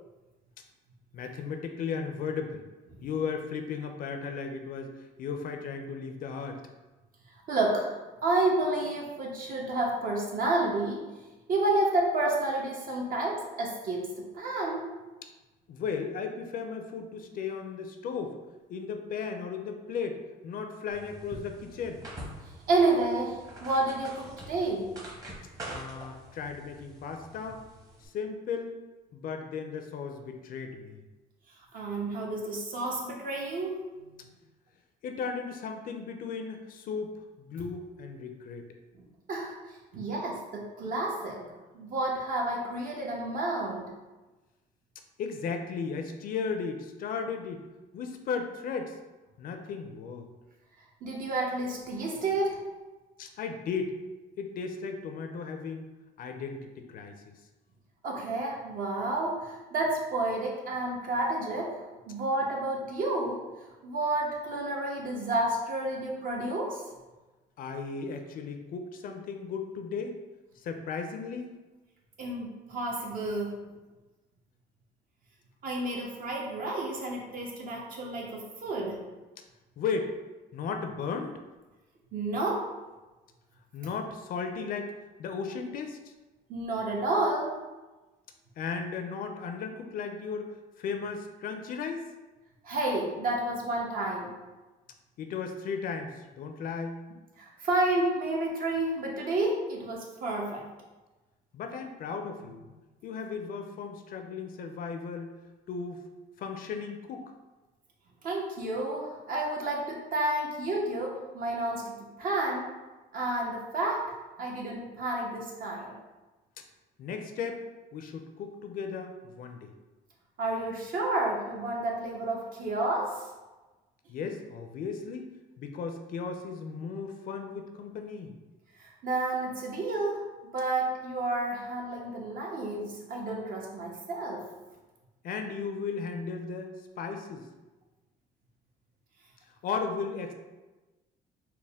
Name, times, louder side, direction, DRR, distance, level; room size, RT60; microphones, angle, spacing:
voice 1, 1.1-2.6 3.0-6.6 15.7-18.4 18.7-22.0 25.6-27.6 28.0-28.7 29.1-31.0 35.0-38.7 45.2-47.7 47.9-49.0 49.4-50.3 53.2-54.0 54.4-55.9 56.2-57.4 67.6-70.2 70.6-71.5 79.8-80.1 80.5-81.3 83.7-84.9 85.2-86.0 88.6-90.5 90.8-92.0 95.2-97.0 101.5-102.7 103.0-105.3 105.7-106.0 106.4-107.3 117.0-117.6 117.9-119.7 124.1-128.3 135.2-137.5 139.6-140.3, left 5 dB, 60° left, 6 dB, 0.5 m, -35 dB
voice 2, 7.5-11.0 11.5-14.9 22.7-24.9 31.7-33.8 38.9-39.6 39.9-43.9 51.0-52.6 58.0-63.4 63.8-66.8 72.2-73.6 75.6-79.0 82.1-82.7 86.5-87.6 92.6-94.3 97.4-100.7 108.2-112.7 113.1-116.0 120.4-123.3 128.8-130.2 130.5-134.4, right 2 dB, 55° right, -2 dB, 0.9 m, -30 dB
sound 1, 20.9-28.1, right 1 dB, 20° right, 0.9 m, -45 dB
4.2 x 2.2 x 3.4 m, 1.2 s
cardioid pair, 110°, 17 cm